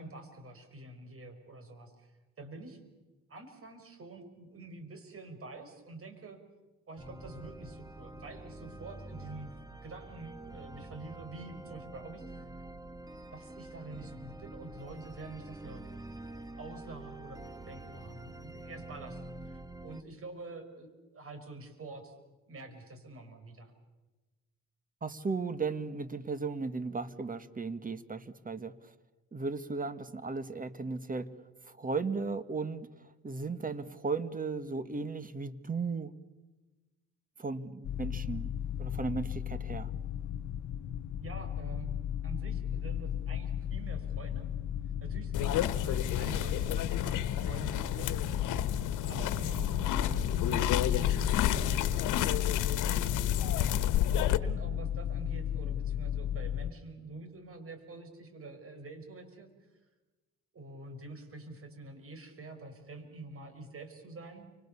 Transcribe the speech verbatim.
Basketball spielen gehe oder sowas, da bin ich anfangs schon irgendwie ein bisschen biased und denke, oh, ich glaube, das wird nicht so cool, weil ich sofort in diesen Gedanken äh, mich verliere, wie zum Beispiel bei Hobbys, dass ich darin nicht so gut bin und Leute werden mich dafür auslachen oder denken, oh, erst ballerst du. Und ich glaube, halt so im Sport merke ich das immer mal wieder. Hast du denn mit den Personen, mit denen du Basketball spielen gehst beispielsweise, würdest du sagen, das sind alles eher tendenziell Freunde und sind deine Freunde so ähnlich wie du vom Menschen oder von der Menschlichkeit her? Ja, äh, an sich sind das eigentlich primär Freunde. Natürlich sind auch was das angeht, oder beziehungsweise bei Menschen sowieso immer sehr vorsichtig oder äh, sehr introvertiert. Und dementsprechend fällt es mir dann eh schwer, bei Fremden normal ich selbst zu sein.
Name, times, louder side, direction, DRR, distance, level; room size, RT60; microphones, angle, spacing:
voice 1, 0.0-2.8 3.3-6.4 6.9-9.6 9.8-12.5 13.3-15.9 16.6-22.1 22.5-23.7 41.2-42.0 42.2-44.5 45.0-48.8 49.1-53.7 54.2-59.7 60.5-64.5, right 2 dB, 45° right, 7 dB, 5.9 m, -47 dB
sound 1, 7.0-20.0, right 2 dB, 10° right, 1.4 m, -47 dB
voice 2, 25.0-28.8 29.3-31.3 31.7-36.2 37.4-39.9, right 4 dB, 30° right, 12 dB, 1.7 m, -36 dB
sound 2, 37.8-56.7, left 10 dB, 70° left, 1.1 m, -36 dB
sound 3, 45.3-54.4, left 11 dB, 90° left, 1.3 m, -30 dB
29.5 x 26.0 x 7.1 m, 1.2 s
cardioid pair, 90°, 30 cm